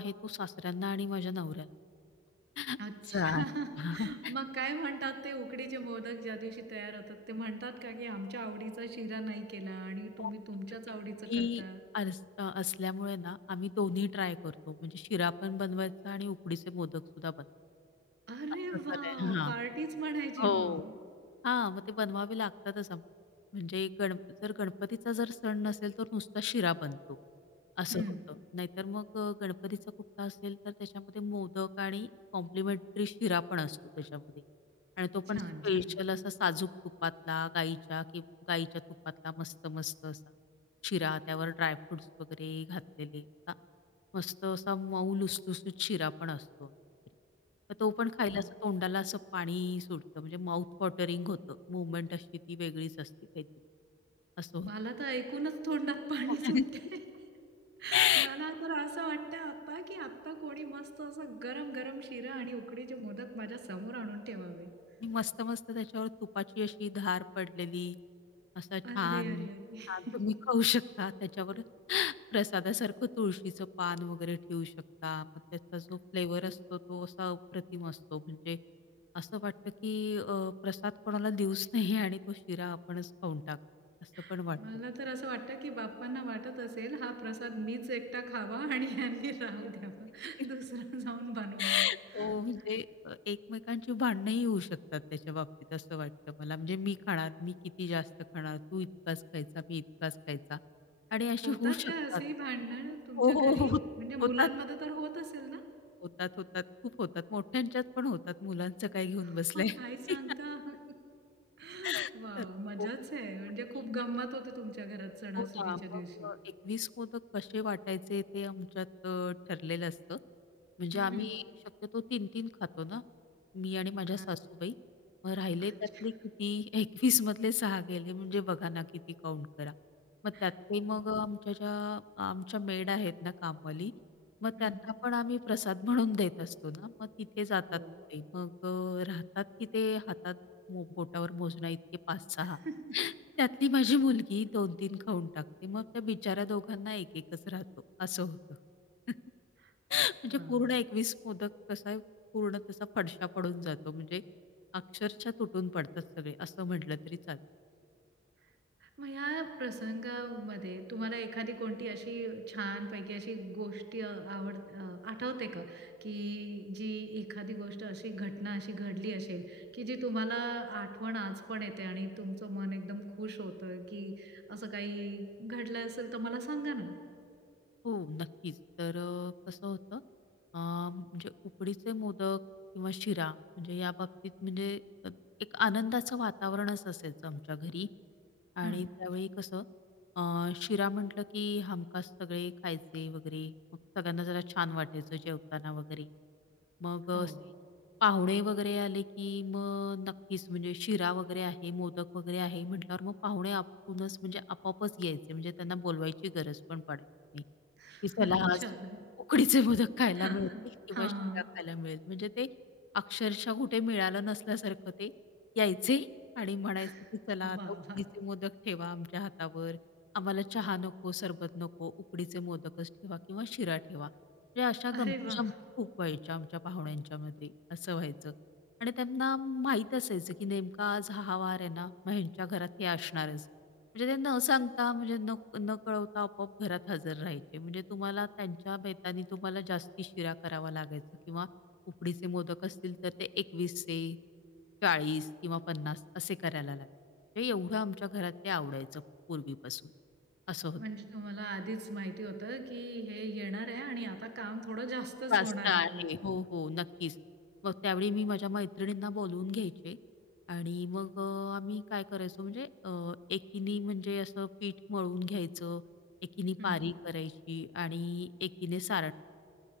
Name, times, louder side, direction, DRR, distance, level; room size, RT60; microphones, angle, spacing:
voice 1, 0.0-1.7 2.6-2.8 3.1-3.4 3.8-4.3 10.2-10.3 11.3-11.6 11.9-17.5 19.0-19.5 20.4-20.8 21.4-23.0 23.5-27.0 27.8-28.0 28.5-29.8 30.2-34.2 35.0-36.7 37.0-38.7 39.2-40.2 40.8-42.1 42.4-43.3 44.1-46.7 47.8-51.4 51.7-53.1 53.3-53.5 54.4-54.7 56.4-56.6 57.9-58.3 65.0-68.0 68.6-69.5 69.9-71.6 71.9-74.7 75.0-78.6 79.1-79.5 79.8-83.6 84.3-84.6 91.6-98.1 98.3-100.6 101.1-102.2 103.2-103.8 104.2-104.5 106.0-106.6 107.0-109.8 110.1-110.2 111.8-112.1 112.4-112.5 112.8-112.9 113.9-114.0 115.4-116.4 116.6-120.2 120.8-121.4 121.9-122.5 122.8-123.0 123.5-124.7 125.2-126.1 126.4-129.7 130.2-133.9 134.4-137.8 138.1-140.4 140.7-141.8 142.1-142.6 142.9-147.6 148.0-148.4 149.9-152.0 152.3-152.6 152.9-154.2 154.7-157.4 177.8-180.0 180.5-181.3 181.6-182.4 182.7-185.2 185.5-187.9 188.6-189.6 190.2-193.5 194.0-196.1 196.8-197.3 198.0-207.0 207.3-207.4 208.0-208.6 209.3-210.5 210.9-211.1 211.6-212.5 212.9-215.1 215.6-216.1 216.4-216.9 217.3-219.8 220.1-224.1 224.6-225.5 225.8-228.3 228.8-233.4 233.9-241.5 242.0-244.2 244.8-246.9 247.4-249.0 249.3-249.9 250.5-250.8 255.3-257.1 257.6-260.0 260.5-265.8 266.4-269.1, left 5 dB, 80° left, 21 dB, 0.5 m, -34 dB
voice 2, 2.8-11.8 18.3-20.9 27.9-28.2 35.3-36.0 48.3-48.5 54.6-56.6 56.9-57.0 57.8-64.7 68.8-70.2 84.1-91.9 92.2-92.4 101.4-105.6 109.5-110.8 111.6-116.3 120.9-121.3 124.2-124.3 125.6-125.7 130.3-130.4 130.8-131.0 134.6-134.8 137.6-137.9 142.6-143.0 150.3-150.6 158.8-176.9 188.6-188.9 197.1-197.4 207.8-209.0 210.2-210.6 210.9-211.4 216.8-217.0 217.4-218.0 224.9-225.4 250.8-256.1 266.6-266.9, right 2 dB, 65° right, 9 dB, 1.3 m, -39 dB
24.5 x 17.5 x 6.9 m, 2.6 s
head